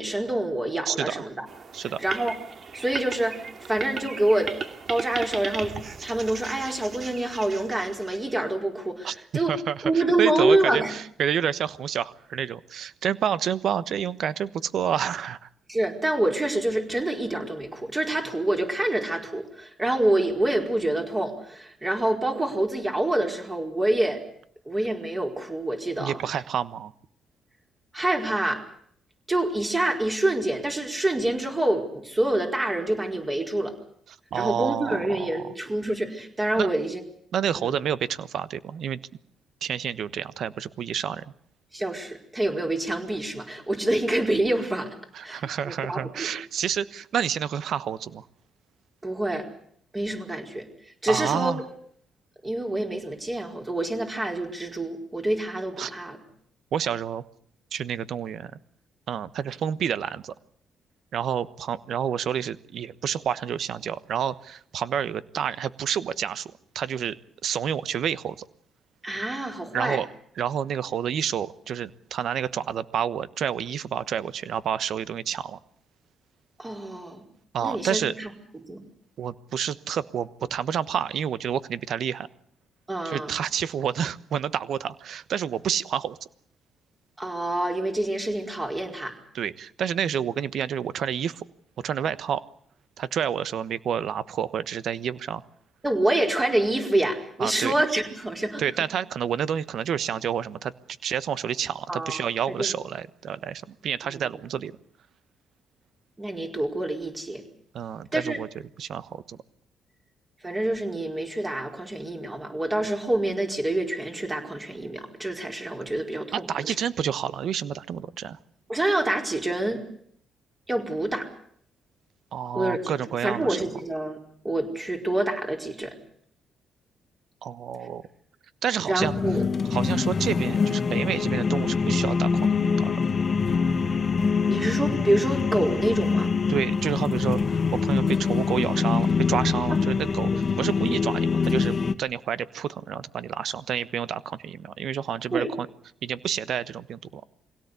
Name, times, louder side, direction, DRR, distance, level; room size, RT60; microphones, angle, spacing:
voice 1, 0.0-1.5 2.0-2.4 2.7-4.6 4.9-5.7 6.0-9.6 9.8-10.9 15.7-24.2 24.7-26.2 27.9-28.6 29.3-33.7 34.3-37.0 37.6-37.7 41.7-44.9 45.2-46.3 49.0-49.5 49.9-50.6 51.0-51.6 52.4-56.2 69.0-70.0 76.6-77.2 77.6-78.8 82.9-83.3 87.2-89.1 95.8-98.6 101.9-102.3 102.6-102.7 104.1-104.3 106.2-107.4 108.1-108.4 110.4-116.7 118.7-119.8 120.7-121.3 122.5-122.9 123.2-124.2 124.4-126.0 128.9-129.4 134.5-136.3 140.3-140.4 145.3-145.5, right 1 dB, 20° right, 3 dB, 4.8 m, -26 dB
sound 1, 1.5-8.4, right 5 dB, 50° right, 2.5 m, -37 dB
voice 2, 9.0-15.4 26.0-26.9 34.3-35.5 36.6-36.7 37.3-39.0 39.6-41.3 45.1-48.2 51.1-51.6 55.8-55.9 56.7-57.2 57.7-58.5 59.1-60.3 61.1-67.2 67.4-68.4 69.7-70.1 70.4-75.6 77.5-78.1 79.2-82.3 83.0-86.2 89.3-91.4 91.8-92.4 93.0-95.4 97.4-97.8 98.6-100.7 101.0-104.7 107.7-108.5 108.8-109.4 116.3-118.4 122.3-123.6 127.4-128.0 128.6-129.1 129.7-132.9 136.5-137.4 137.7-145.7 146.0-147.2, right 8 dB, 65° right, 15 dB, 1.1 m, -29 dB
sound 2, 129.0-141.9, left 5 dB, 40° left, 1.5 m, -24 dB
24.0 x 17.0 x 8.3 m, 0.64 s
cardioid pair, 90°, 0 cm